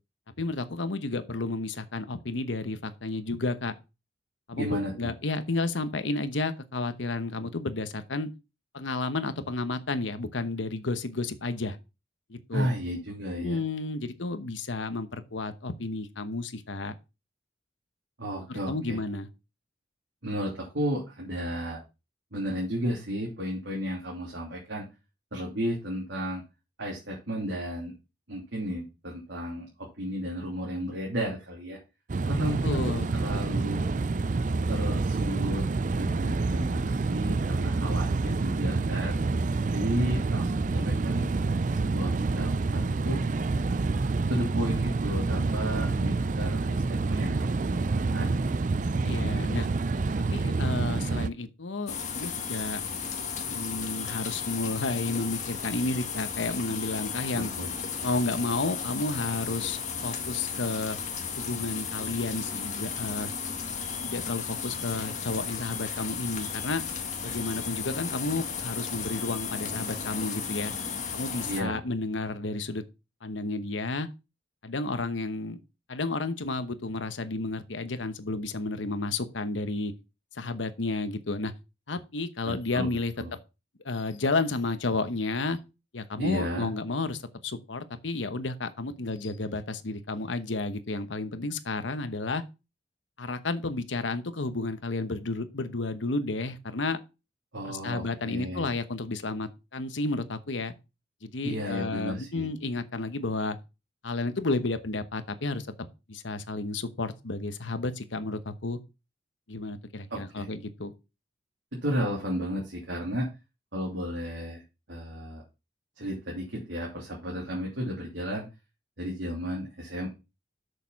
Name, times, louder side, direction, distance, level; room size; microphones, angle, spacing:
voice 1, 0.4-3.7 4.5-4.7 5.0-8.3 8.7-11.8 12.3-12.7 13.4-17.0 18.5-19.3 32.6-33.1 49.0-49.7 50.3-52.8 53.5-57.5 58.0-61.0 61.4-63.3 64.0-66.8 67.2-70.7 71.1-72.8 73.2-74.1 74.6-75.6 75.9-79.9 80.3-81.5 81.9-83.1 83.8-85.6 85.9-92.4 93.2-97.0 97.6-100.7 101.2-103.6 104.0-105.7 106.1-108.8 109.5-110.9, left 3 dB, 85° left, 1.0 m, -32 dB
voice 2, 4.6-5.1 12.5-13.6 18.2-19.0 20.2-21.8 22.3-24.9 25.3-26.4 26.8-27.9 28.3-31.8 32.3-33.8 34.7-35.7 35.9-39.2 39.7-41.3 41.7-43.2 44.3-48.7 57.3-57.7 71.4-71.8 82.4-82.9 83.2-83.3 86.2-86.7 97.5-98.7 101.4-102.5 110.1-110.5 111.7-113.3 113.7-114.6 114.9-115.4 116.0-118.4 119.0-120.1, equal, 80° right, 3.1 m, -33 dB
sound 1, 32.1-51.3, right 3 dB, 45° right, 0.4 m, -27 dB
sound 2, 51.9-71.6, left 6 dB, 40° left, 1.7 m, -34 dB
6.7 x 6.7 x 5.8 m
head